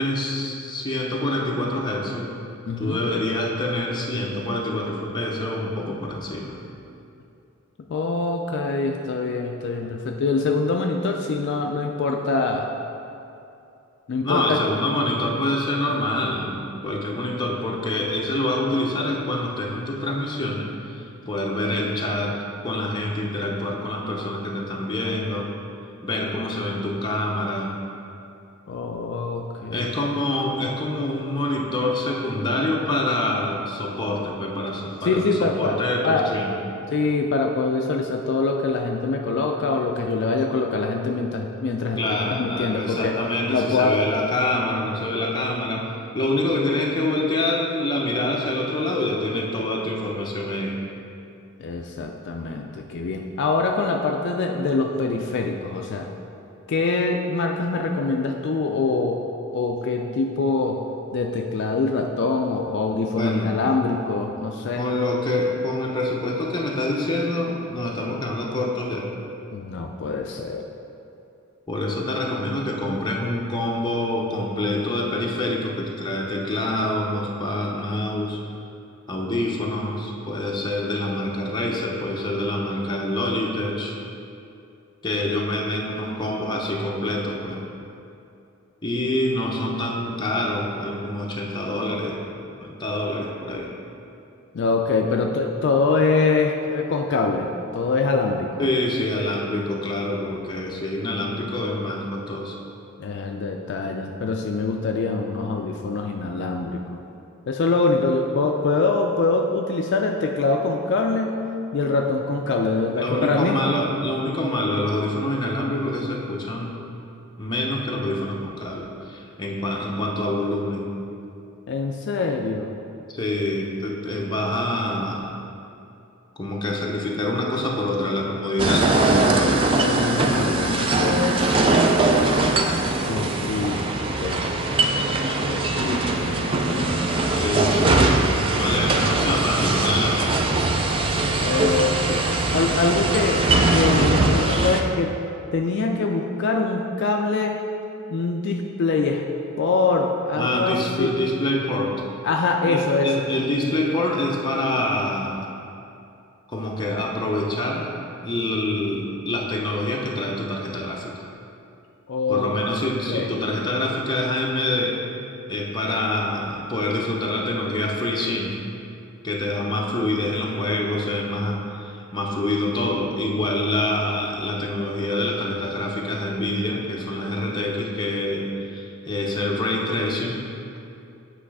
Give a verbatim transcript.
Tienes ciento cuarenta y cuatro Hz, tú Ujú. deberías tener ciento cuarenta y cuatro F P S o un poco por encima. Ok, está bien, está bien, perfecto. Y el segundo monitor, sí, no, no importa, no No, el importa. segundo monitor puede ser normal, cualquier monitor, porque ese lo vas a utilizar es cuando estés en tus transmisiones, poder ver el chat con la gente, interactuar con las personas que te están viendo, ver cómo se ve en tu cámara. Ok. Es como, es como un monitor secundario para soporte, pues, para, so- Sí, para sí, para, soporte de tu para, stream. sí, para poder visualizar todo lo que la gente me coloca o lo que yo le vaya a colocar a la gente mientras, mientras estoy Claro, transmitiendo, porque exactamente, no si se ve puedo. la cámara, no se ve la cámara. Lo único que tienes es que voltear la mirada hacia el otro lado y ya tienes toda tu información ahí. Exactamente, qué bien. Ahora con la parte de, de los periféricos, o sea, ¿qué marcas me recomiendas tú o, o qué tipo de teclado y ratón o, o audífonos Bueno, inalámbricos? No sé. con lo que, con el presupuesto que me estás diciendo, nos estamos quedando cortos ya. No puede ser. Por eso te recomiendo que compres un combo completo de periféricos que te trae teclado, mousepad, mouse, audífonos, puede ser de la marca Razer, puede ser de la marca Logitech, que ellos venden unos combos así completos, pues. Y no son tan caros, algunos ochenta dólares, noventa dólares por ahí. Ok, pero to- todo es eh, con cable, todo es alámbrico. Sí, sí, alámbrico, claro, porque si es inalámbrico es más costoso. El detalle, pero sí me gustaría unos audífonos inalámbricos. Eso es lo único. Yo puedo, puedo, puedo utilizar el teclado con cable y el ratón con cable. De verdad que Lo para único mí, malo, lo único malo de los audífonos inalámbricos es que se escuchan menos que los audífonos con cable en, cua- en cuanto a volumen. en serio. Sí, te, te vas a como que a sacrificar una cosa por otra, la comodidad por el volumen. Sí, no vale la pena usarla, no vale la pena. Eh, al- algo que, que me pasó es que tenía que buscar un cable, un Display Sport, Ah, algo Display, así. DisplayPort. Ajá, El, eso, el, eso. el DisplayPort es para como que aprovechar l- las tecnologías que trae tu tarjeta gráfica. Por lo menos si, Ok. si tu tarjeta gráfica es A M D, es para poder disfrutar la tecnología FreeSync, que te da más fluidez en los juegos, es más, más fluido todo. Igual la, la tecnología de las tarjetas gráficas de Nvidia, que son las R T X, que es el Ray Tracing,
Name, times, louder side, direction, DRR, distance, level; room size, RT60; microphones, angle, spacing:
voice 1, 0.0-2.3 2.8-6.6 14.2-22.4 22.6-25.5 26.0-27.8 29.7-36.5 42.0-45.9 46.1-50.8 63.2-63.6 64.8-69.1 71.7-78.4 79.1-84.0 85.0-87.6 88.8-92.2 92.6-93.7 98.6-102.6 113.0-116.7 117.4-120.9 123.1-125.3 126.4-129.7 137.4-140.4 150.3-152.0 152.6-155.5 156.5-157.9 158.2-161.2 162.3-165.0 165.5-168.6 169.2-180.4, left 1 dB, 20° left, -2 dB, 0.7 m, -26 dB
voice 2, 2.7-3.0 7.9-12.7 14.1-14.6 28.7-29.9 35.0-36.3 36.9-42.0 42.3-43.2 43.5-44.0 51.6-56.1 56.7-59.2 59.5-60.8 61.1-64.9 69.5-70.6 94.5-98.6 103.0-107.0 107.5-111.4 111.7-113.6 121.7-122.7 129.8-132.5 133.0-133.8 134.2-134.5 135.4-137.0 141.4-142.2 142.5-143.4 143.7-145.1 145.5-147.6 148.1-149.2 149.6-151.1 152.2-153.1 162.1-162.5 163.1-163.3, left 3 dB, 60° left, 2 dB, 0.4 m, -24 dB
sound 1, 128.6-144.8, right 2 dB, 25° right, 0.4 m, -21 dB
8.1 x 3.1 x 4.8 m, 2.7 s
head